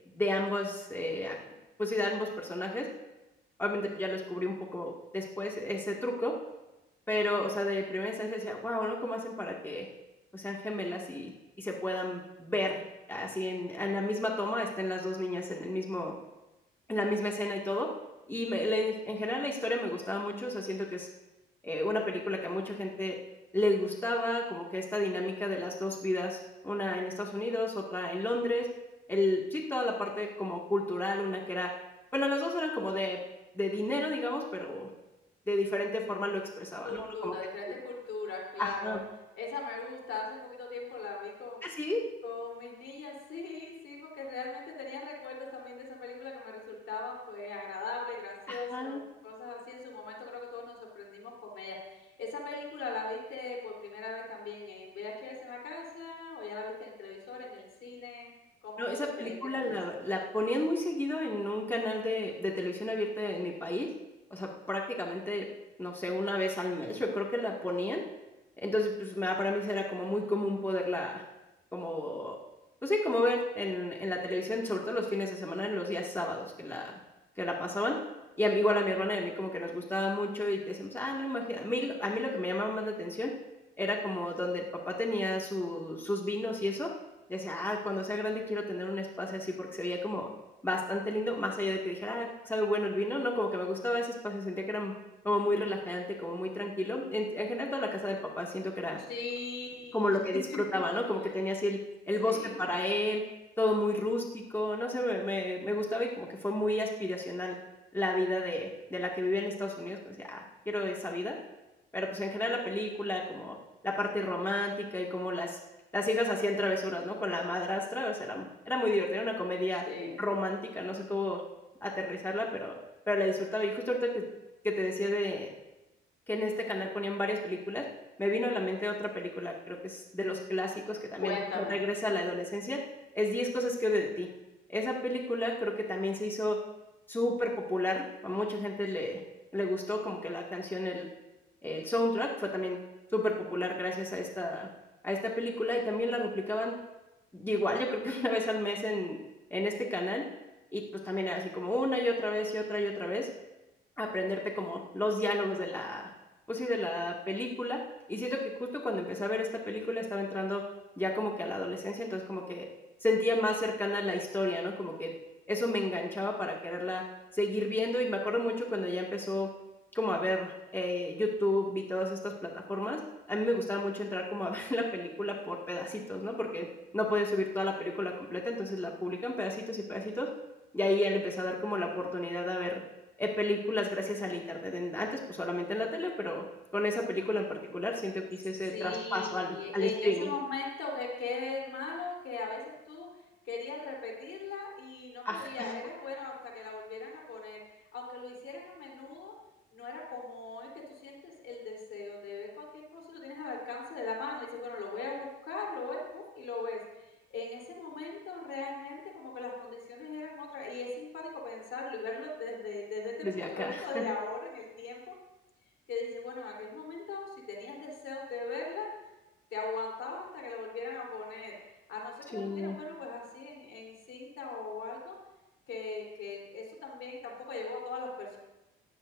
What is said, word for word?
de ambos, eh, pues sí, de ambos personajes. Obviamente ya lo descubrí un poco después ese truco, pero, o sea, de primera instancia decía, wow, ¿no? ¿Cómo hacen para que pues, sean gemelas y, y se puedan ver así en, en la misma toma, estén las dos niñas en el mismo, en la misma escena y todo? Y me, le, en general la historia me gustaba mucho, o sea, siento que es eh, una película que a mucha gente les gustaba, como que esta dinámica de las dos vidas, una en Estados Unidos, otra en Londres, el, sí, toda la parte como cultural, una que era, bueno, las dos eran como de, de dinero, digamos, pero de diferente forma lo expresaban, ¿no? Como de diferente cultura, claro. Ajá. Esa me gusta, hace poquito tiempo la vi con, ¿Ah, sí? con mis niñas, sí, sí, porque realmente tenía recuerdos también de esa película que me resultaba fue agradable, graciosa, Ajá. cosas así. En su momento creo que todos nos sorprendimos con ella. ¿Esa película la viste por primera vez también en V H S en la casa o ya la viste en televisor, en el cine? No, esa película la, la ponían muy seguido en un canal de, de televisión abierta en mi país, o sea, prácticamente, no sé, una vez al mes yo creo que la ponían. Entonces, pues para mí era como muy común poderla, como, pues sí, como ver en, en la televisión, sobre todo los fines de semana, en los días sábados que la, que la pasaban. Y a mí, igual a mi hermana y a mí como que nos gustaba mucho y decíamos, ah, no, imagínate. A mí, a mí lo que me llamaba más la atención era como donde el papá tenía su, sus vinos y eso. Y decía, ah, cuando sea grande quiero tener un espacio así porque se veía como bastante lindo, más allá de que dijera, ah, sabe bueno el vino, ¿no? Como que me gustaba ese espacio, sentía que era como muy relajante, como muy tranquilo. En, en general toda la casa del papá siento que era sí. como lo que disfrutaba, ¿no? Como que tenía así el, el bosque para él, todo muy rústico, no sé, me, me, me gustaba y como que fue muy aspiracional la vida de, de la que vivía en Estados Unidos, pues ya, ah, quiero esa vida. Pero pues en general la película, como la parte romántica y como las... Las hijas hacían travesuras, ¿no? Con la madrastra, o sea, era, era muy divertida, una comedia sí. romántica, no sé cómo aterrizarla, pero, pero la disfrutaba. Y justo ahorita que, que te decía de que en este canal ponían varias películas, me vino a la mente otra película, creo que es de los clásicos, que también bueno. regresa a la adolescencia, es diez cosas que odio de ti. Esa película creo que también se hizo súper popular, a mucha gente le, le gustó, como que la canción, el, el soundtrack fue también súper popular gracias a esta... a esta película y también la replicaban igual, yo creo que una vez al mes en, en este canal y pues también era así como una y otra vez y otra y otra vez aprenderte como los diálogos de la, pues sí, de la película y siento que justo cuando empecé a ver esta película estaba entrando ya como que a la adolescencia, entonces como que sentía más cercana la historia, ¿no? Como que eso me enganchaba para quererla seguir viendo y me acuerdo mucho cuando ya empezó como a ver eh, YouTube y todas estas plataformas, a mí me gustaba mucho entrar como a ver la película por pedacitos, ¿no? Porque no puedes subir toda la película completa, entonces la publican pedacitos y pedacitos, y ahí él empezó a dar como la oportunidad de ver eh, películas gracias al internet. Antes pues solamente en la tele, pero con esa película en particular siento que hice ese sí, traspaso al, al streaming. En ese momento que quede malo, que a veces tú querías repetirla y no podías, eres bueno hasta que la volvieran a poner, aunque lo hicieran a menudo, no era como hoy que tú sientes el deseo de ver cualquier cosa, lo tienes al alcance de la mano y dices, bueno, lo voy a buscar, lo ves y lo ves. En ese momento realmente como que las condiciones eran otras y es simpático pensarlo y verlo desde, desde, desde acá, desde ahora en el tiempo, que dices, bueno, en aquel momento si tenías deseo de verla, te aguantabas hasta que la volvieran a poner, a no ser que sí. tú quieras verlo pues así en, en cinta o algo, que, que eso también tampoco llegó a todas las personas.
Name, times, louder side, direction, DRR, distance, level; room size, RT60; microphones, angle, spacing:
voice 1, 0.1-1.4 1.8-2.9 3.6-6.3 7.1-9.9 10.3-11.3 11.6-12.8 13.1-16.2 16.9-17.9 18.3-21.1 21.6-23.2 23.5-28.7 29.1-31.7 32.1-33.2 33.5-34.9 35.5-37.3 38.6-39.0 41.6-42.0 48.5-49.0 58.8-63.9 64.3-65.5 65.8-68.0 68.6-71.2 71.7-72.4 72.8-76.9 77.4-78.0 78.4-83.3 83.8-86.9 87.3-90.3 90.6-94.9 95.2-99.0 99.9-101.8 102.1-103.2 103.6-107.6 107.9-111.4 111.9-113.6 113.8-115.6 115.9-119.8 120.2-121.4 121.8-122.7 123.1-124.3 124.6-125.5 126.3-127.9 128.2-132.8 133.1-134.3 134.7-136.6 137.1-139.2 139.5-141.1 141.6-142.8 143.1-144.7 145.0-146.7 147.3-149.2 149.5-150.3 150.7-153.3 154.0-156.1 156.5-157.8 158.1-160.6 161.0-162.7 163.0-165.1 165.5-167.0 167.3-169.5 169.9-173.0 173.3-176.7 176.9-180.3 180.7-182.8 183.2-186.4 186.7-190.3 195.3-195.7 213.2-214.0 222.3-222.8, left 1 dB, 10° left, -2 dB, 2.1 m, -32 dB
voice 2, 36.8-39.0 39.4-41.7 42.2-58.3 58.6-58.8 59.2-59.8 99.1-100.8 102.2-102.6 105.4-105.7 119.8-120.2 131.2-131.8 188.7-193.1 193.4-197.6 197.9-199.3 199.7-206.8 207.3-215.2 215.9-218.9 219.5-221.6 221.9-225.2 225.7-228.4, left 4 dB, 75° left, -1 dB, 3.8 m, -39 dB
17.5 x 15.5 x 2.7 m, 1.0 s
cardioid pair, 90°, 20 cm